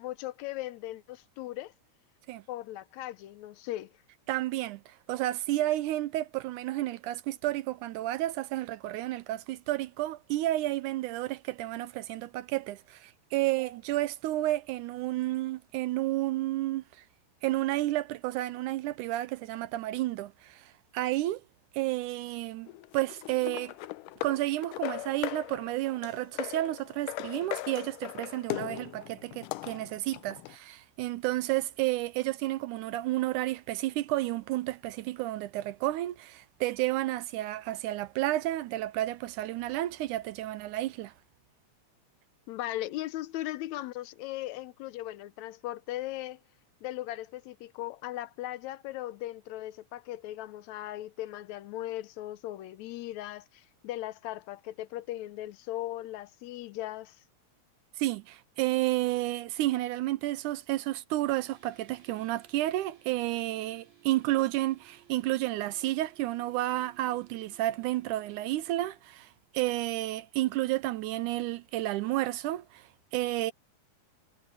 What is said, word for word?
mucho que venden los tours Sí. por la calle, no sé. También, o sea, sí hay gente, por lo menos en el casco histórico, cuando vayas, haces el recorrido en el casco histórico y ahí hay vendedores que te van ofreciendo paquetes. Eh, yo estuve en un, en un, en una isla, pri- o sea, en una isla privada que se llama Tamarindo. Ahí, eh, pues, eh, conseguimos como esa isla por medio de una red social, nosotros escribimos y ellos te ofrecen de una vez el paquete que, que necesitas. Entonces, eh, ellos tienen como un, hora- un horario específico y un punto específico donde te recogen, te llevan hacia, hacia la playa, de la playa pues sale una lancha y ya te llevan a la isla. Vale, y esos tours, digamos, eh, incluye, bueno, el transporte de, del lugar específico a la playa, pero dentro de ese paquete, digamos, hay temas de almuerzos o bebidas, de las carpas que te protegen del sol, las sillas. Sí, eh, sí, generalmente esos, esos tours, esos paquetes que uno adquiere, eh, incluyen, incluyen las sillas que uno va a utilizar dentro de la isla, eh, incluye también el, el almuerzo.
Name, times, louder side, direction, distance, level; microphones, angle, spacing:
voice 1, 0.0-1.7 2.5-3.9 42.5-46.4 46.8-57.2, left 15 dB, 75° left, 1.8 m, -38 dB
voice 2, 4.3-16.8 17.4-21.4 21.7-23.7 24.2-41.1 58.0-73.5, right 16 dB, 80° right, 2.1 m, -31 dB
sound 1, 22.7-30.6, left 18 dB, 90° left, 2.1 m, -39 dB
sound 2, 61.3-69.0, right 9 dB, 60° right, 7.8 m, -62 dB
omnidirectional pair, 3.6 m